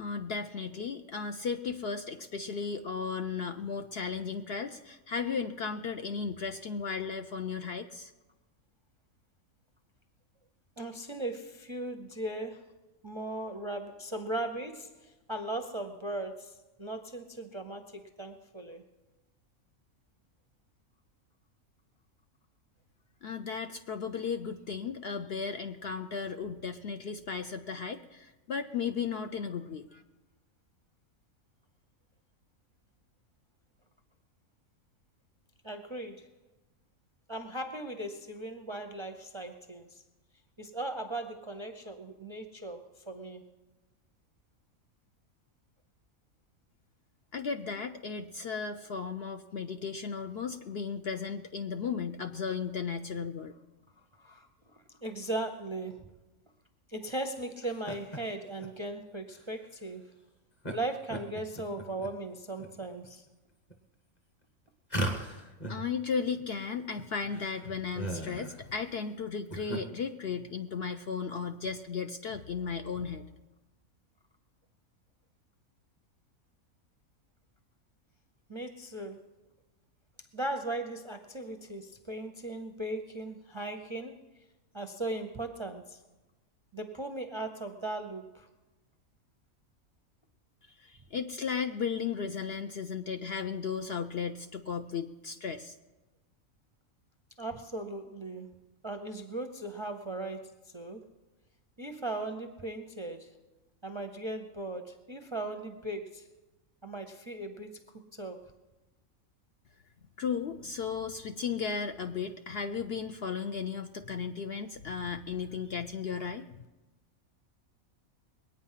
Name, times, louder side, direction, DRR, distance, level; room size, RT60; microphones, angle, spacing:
voice 1, 0.0-8.1 23.2-30.0 47.3-53.5 65.7-73.3 90.8-95.8 110.2-116.5, left 6 dB, 60° left, 7 dB, 0.7 m, -35 dB
voice 2, 10.8-12.7 13.0-18.8 35.6-36.3 37.3-40.0 40.6-43.4 54.1-56.1 56.9-60.1 60.7-63.3 78.5-79.2 80.3-84.2 84.7-86.0 86.7-88.5 97.4-98.5 98.8-101.1 101.8-103.4 103.8-106.3 106.8-107.8 108.1-108.5, right 2 dB, 30° right, 6 dB, 0.5 m, -38 dB
sound 1, 57.6-58.2 58.6-58.7 59.3-59.4 60.6-60.7 61.1-62.1 62.6-63.1 63.7-63.8 64.9-65.8 66.1-66.2 66.4-66.5 67.0-67.1 67.3-68.6 69.3-69.8, right 1 dB, 30° left, 1.4 m, -36 dB
21.5 x 9.0 x 5.6 m, 1.1 s
omnidirectional pair, 1.5 m